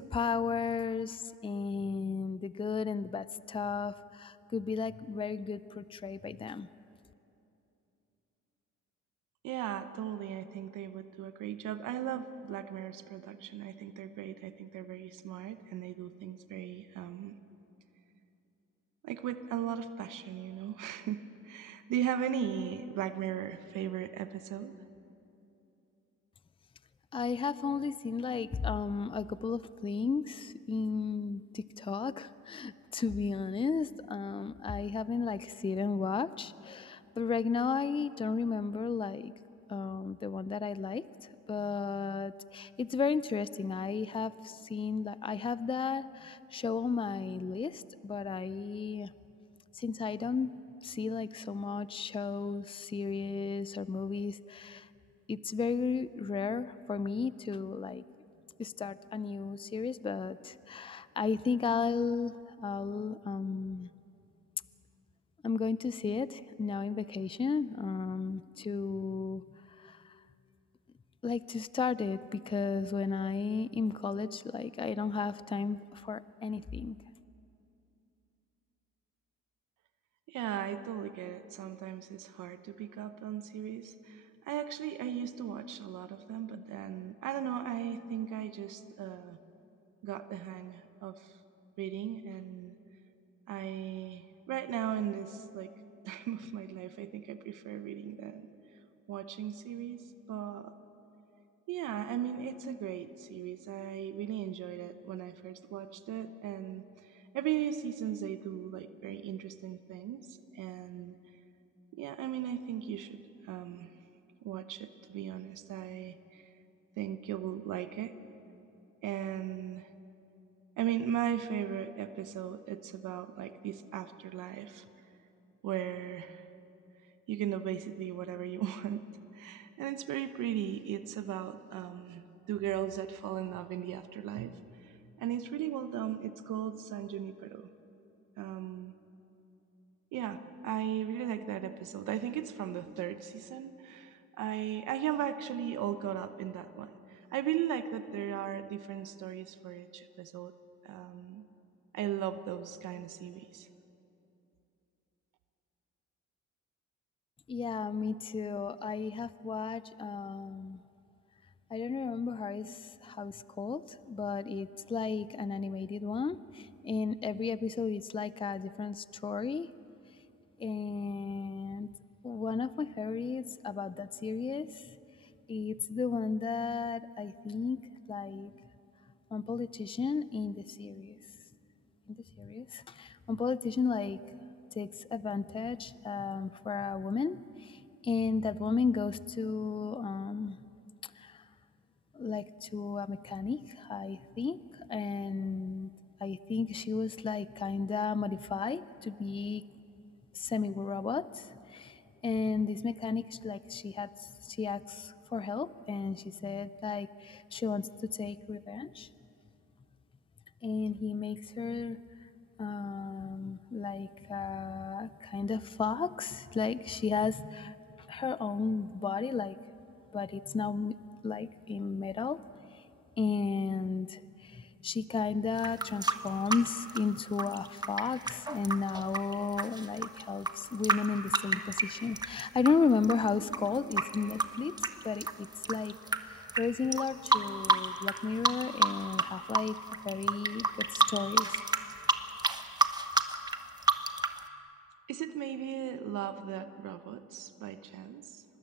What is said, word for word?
powers and the good and the bad stuff could be like very good portrayed by them. Yeah, totally. I think they would do a great job. I love Black Mirror's production. I think they're great. I think they're very smart and they do things very um like with a lot of passion, you know. Do you have any Black Mirror favorite episode? I have only seen like um, a couple of things in TikTok. To be honest, um, I haven't like sit and watch, but right now I don't remember like um, the one that I liked. But it's very interesting. I have seen that I have that show on my list, but I since I don't see like so much shows, series, or movies, it's very rare for me to like start a new series. But I think I'll I'll um I'm going to see it now in vacation um to like to start it because when I in college like I don't have time for anything. Yeah, I totally get it. Sometimes it's hard to pick up on series. I actually I used to watch a lot of them, but then I don't know. I think I just uh, got the hang of reading, and I right now in this like time of my life, I think I prefer reading than watching series. But yeah, I mean, it's a great series. I really enjoyed it when I first watched it, and every new seasons they do like very interesting things. And yeah, I mean, I think you should um, watch it. To be honest, I think you will like it. And I mean, my favorite episode it's about like this afterlife where you can do basically whatever you want, and it's very pretty. It's about um, two girls that fall in love in the afterlife, and it's really well done. It's called San Junipero. Um, yeah, I really like that episode. I think it's from the third season. I I have actually all caught up in that one. I really like that there are different stories for each episode. Um, I love those kind of series. Yeah, me too. I have watched um I don't remember how it's how it's called, but it's like an animated one, and every episode is like a different story. And one of my favorites about that series, it's the one that I think like one politician in the series, in the series, one politician like takes advantage um, for a woman, and that woman goes to um, like to a mechanic, I think, and I think she was like kinda modified to be semi-robot. And this mechanic, like she had, she asked for help, and she said like she wants to take revenge, and he makes her um, like a kind of fox. Like she has her own body, like, but it's now m- like in metal, and she kind of transforms into a fox and now like helps women in the same position. I don't remember how it's called. It's in Netflix, but it, it's like very similar to Black Mirror and have like very good stories. Is it maybe Love That Robots by chance?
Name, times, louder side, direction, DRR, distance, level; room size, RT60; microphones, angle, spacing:
voice 1, 0.0-6.7 27.1-39.3 39.7-49.1 49.7-54.9 55.3-58.0 58.6-63.9 65.4-69.4 69.8-70.2 71.2-77.0 157.5-160.8 161.7-169.7 170.6-171.9 172.2-175.0 175.5-177.8 178.1-178.5 179.3-181.2 182.1-184.2 184.8-190.6 191.0-191.5 192.1-195.9 196.2-199.6 200.3-209.1 210.6-212.3 212.6-219.6 220.1-221.0 221.2-222.4 222.7-222.8 223.2-235.9 236.2-239.8 240.0-241.6, left 5 dB, 20° left, 17 dB, 0.5 m, -34 dB
voice 2, 9.4-17.3 19.0-24.7 80.3-89.4 90.0-91.4 91.8-92.7 93.5-95.7 96.0-98.5 99.1-100.7 101.7-111.1 111.9-113.9 114.4-116.5 117.0-118.1 119.0-119.9 120.8-124.8 125.6-126.5 127.3-129.1 129.3-137.7 138.4-138.9 140.1-150.5 150.8-151.5 151.9-153.7 245.1-248.4, right 10 dB, 85° right, 11 dB, 0.9 m, -37 dB
sound 1, 225.6-232.7 233.0-236.2 236.5-236.6 236.9-238.2 238.4-239.2 239.5-244.4, right 2 dB, 15° right, 1.1 m, -29 dB
24.5 x 20.0 x 7.6 m, 2.8 s
cardioid pair, 90°, 30 cm